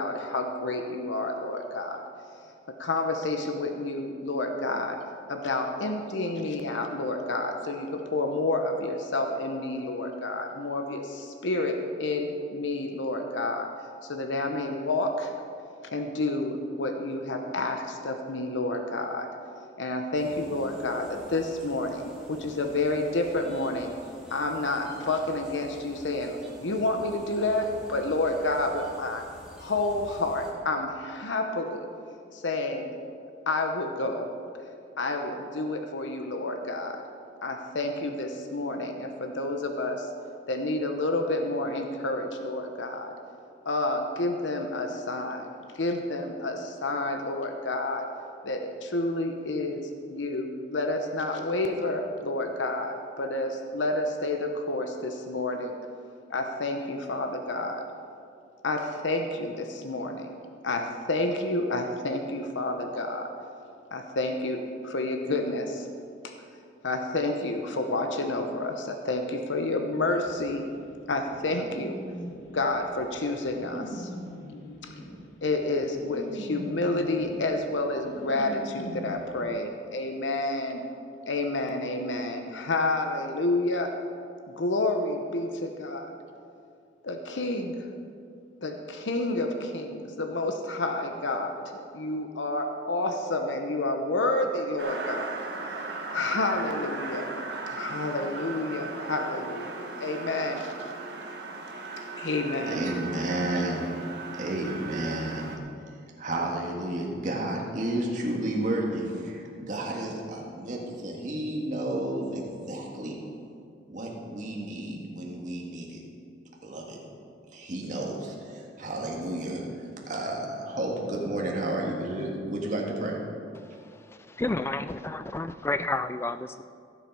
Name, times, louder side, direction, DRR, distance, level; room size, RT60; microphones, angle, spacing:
voice 1, 0.0-2.0 2.8-5.0 5.3-13.7 14.0-15.3 15.9-19.3 19.8-23.9 24.3-29.2 29.6-31.8 32.3-32.9 33.5-34.3 35.0-37.0 37.4-40.1 40.5-43.1 43.6-48.1 48.4-55.8 56.3-57.9 58.6-60.3 60.6-63.3 63.9-65.9 66.2-66.3 66.8-70.6 71.1-72.0 72.5-74.1 74.8-74.9 75.4-80.9 81.3-83.9 84.5-86.1 87.0-87.9 88.6-91.5 91.9-95.4 96.1-97.3 97.7-100.9 102.2-102.8, left 2 dB, 90° left, 5 dB, 0.9 m, -29 dB
sound 1, 20.1-30.5, equal, 5° right, 2.2 m, -49 dB
sound 2, 70.3-79.4, equal, 75° left, 2.8 m, -42 dB
The Dish, 94.8-105.6, right 3 dB, 65° right, 1.3 m, -37 dB
voice 2, 102.7-104.0 104.3-105.6 106.2-113.2 113.9-116.0 116.6-117.0 117.5-119.7 120.1-123.2, right 1 dB, 45° right, -2 dB, 1.8 m, -32 dB
voice 3, 124.1-126.6, left 2 dB, 15° left, 12 dB, 0.3 m, -31 dB
16.5 x 7.5 x 5.4 m, 2.4 s
head